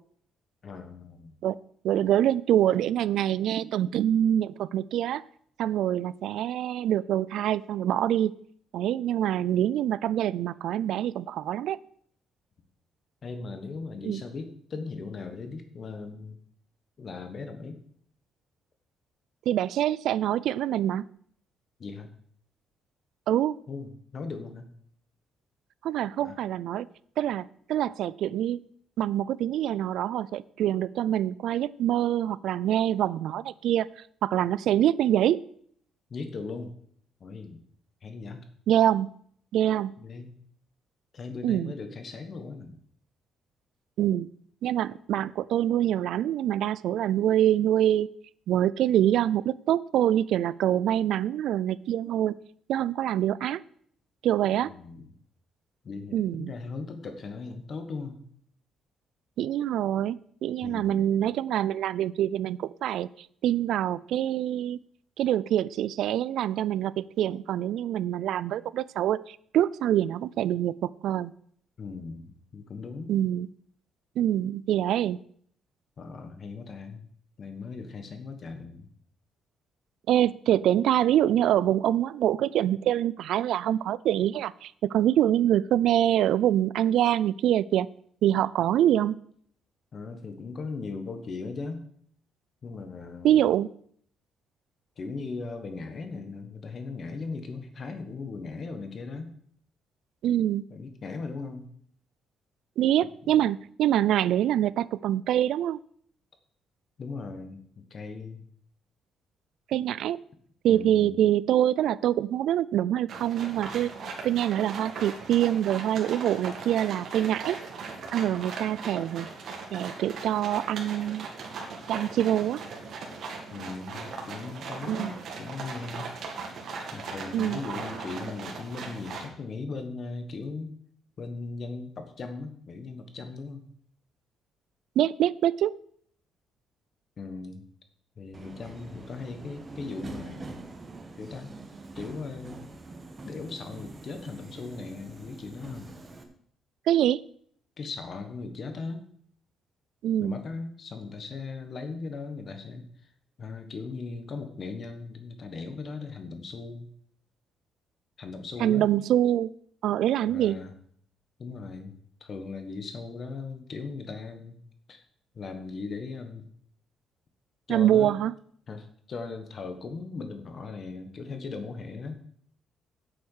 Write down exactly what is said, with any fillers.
Rồi, rồi là gửi lên chùa để ngày ngày nghe tụng kinh niệm Phật này kia á. Xong rồi là sẽ được đầu thai xong rồi bỏ đi. Đấy, nhưng mà nếu như mà trong gia đình mà có em bé thì cũng khó lắm đấy. Hay mà nếu mà vậy Ừ. sao biết tín hiệu nào để biết mà là bé đồng ý? Thì bé sẽ sẽ nói chuyện với mình mà. Gì hả? Ừ, Ồ, nói được không hả? không phải không phải là nói, tức là tức là sẽ kiểu như bằng một cái tiếng gì nào đó họ sẽ truyền được cho mình qua giấc mơ, hoặc là nghe vòng nói này kia, hoặc là nó sẽ viết lên giấy. Viết được luôn. Ôi, hay nhỉ. Nghe không? Nghe không? Đây, hai bữa nay mới Ừ. được khai sáng luôn á. Ừ. Nhưng mà bạn của tôi nuôi nhiều lắm, nhưng mà đa số là nuôi nuôi với cái lý do mục đích tốt thôi, như kiểu là cầu may mắn rồi này kia thôi, chứ không có làm điều ác kiểu vậy Ừ. á. Vậy thì tính Ừ. ra hướng tích cực thì nói không tốt đúng không? Dĩ nhiên rồi, dĩ Ừ. nhiên là mình nói chung là mình làm điều gì thì mình cũng phải tin vào cái cái điều thiện sẽ sẽ làm cho mình gặp việc thiện, còn nếu như mình mà làm với mục đích xấu ấy, trước sau gì nó cũng sẽ bị nghiệp phục thôi. Ừ. Cũng đúng. Ừ. Ừ. Thì đấy. Ờ, hay quá ta. Này mới được khai sáng quá trời. Ê, thì tính ra ví dụ như ở vùng ông á, mỗi cái chuyện theo linh tái là không có chuyện gì hết à. Rồi còn ví dụ như người Khmer ở vùng An Giang này kia kìa, thì họ có cái gì không? Ờ, thì cũng có nhiều câu chuyện đó chứ. Nhưng mà Ví dụ. kiểu như ờ, về ngải này, người ta hay nói ngải giống như kiểu Thái cũng có vừa ngải rồi này kia đó. Ừ. Bạn biết ngải mà đúng không? Biết, nhưng mà nhưng mà ngày đấy là người ta chụp bằng cây đúng không? Đúng rồi, cây. Cây ngải. Ừ. Thì thì thì tôi, tức là tôi cũng không biết có đúng hay không, nhưng mà tôi tôi nghe nói là hoa thủy tiên rồi hoa lưỡi hổ này kia là cây ngải. Xong rồi người ta sẽ sẽ kiểu cho ăn cho ăn siro á. Ừ. Cũng có, Ừ. cũng nghe. Mà thường Ừ. ví dụ như chuyện mà tâm linh gì chắc tôi nghĩ bên ờ, kiểu bên dân tộc Chăm á, kiểu dân tộc Chăm đúng không? biết biết biết chứ. Ừ. Thì người Chăm thì có hay cái cái vụ mà kiểu ta kiểu ờ, đẽo sọ người chết thành đồng xu nè, biết chuyện đó không? Cái gì? Cái sọ của người chết á, người mất Ừ. á, xong người ta sẽ lấy cái đó, người ta sẽ à, kiểu như có một nghệ nhân để người ta đẽo cái đó để thành đồng xu, thành đồng xu Thành á. đồng xu. Ờ để làm cái gì? À, đúng rồi, thường là vậy, sau đó kiểu người ta làm gì để um, Làm cho nó bùa hả? hả, cho thờ cúng bên dòng họ này kiểu theo chế độ mẫu hệ á.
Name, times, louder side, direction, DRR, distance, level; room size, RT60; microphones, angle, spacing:
voice 1, 0.6-1.4 13.2-16.4 17.0-17.8 21.8-22.1 23.7-24.7 26.2-26.4 36.1-36.7 37.2-37.6 38.0-38.4 40.0-40.3 41.1-42.8 54.7-55.1 55.8-58.2 60.6-61.0 71.8-73.1 76.0-77.0 77.4-78.9 89.9-91.9 92.6-93.4 95.0-99.3 100.7-101.7 103.2-103.4 107.0-108.4 110.7-111.2 123.5-126.1 126.9-130.8 131.2-133.6 137.2-137.6 138.2-140.6 141.2-141.5 141.9-142.6 143.2-145.9 147.8-149.0 150.2-152.8 153.4-156.9 158.2-158.9 160.3-160.7 161.4-164.6 164.9-165.0 165.3-166.4 167.7-168.2 168.7-172.2, left 4 dB, 35° left, 7 dB, 1.3 m, -38 dB
voice 2, 1.8-5.2 5.6-8.3 8.7-11.8 14.0-14.2 19.5-21.0 23.3-23.6 25.8-26.9 27.2-28.6 29.0-35.4 38.7-39.1 39.5-39.9 41.4-41.7 44.0-44.3 44.6-48.1 48.5-52.3 52.7-53.6 54.2-54.7 56.1-56.5 59.4-64.8 65.2-71.3 73.1-73.5 74.2-75.2 80.1-87.9 88.2-89.2 93.2-93.7 100.2-100.6 102.8-105.8 109.7-110.2 110.6-113.9 114.2-117.6 118.1-119.3 119.7-121.3 121.9-122.6 124.9-125.1 127.3-127.6 135.0-135.7 146.9-147.2 150.0-150.4 158.6-159.5 159.8-160.6 167.7-168.3, right 11 dB, 70° right, 19 dB, 0.3 m, -25 dB
sound 1, 113.1-129.3, right 4 dB, 50° right, 2.1 m, -39 dB
Subway metro underground, 138.3-146.2, right 2 dB, 20° right, 1.3 m, -44 dB
8.6 x 7.8 x 6.5 m, 0.63 s
cardioid pair, 175°, 0 cm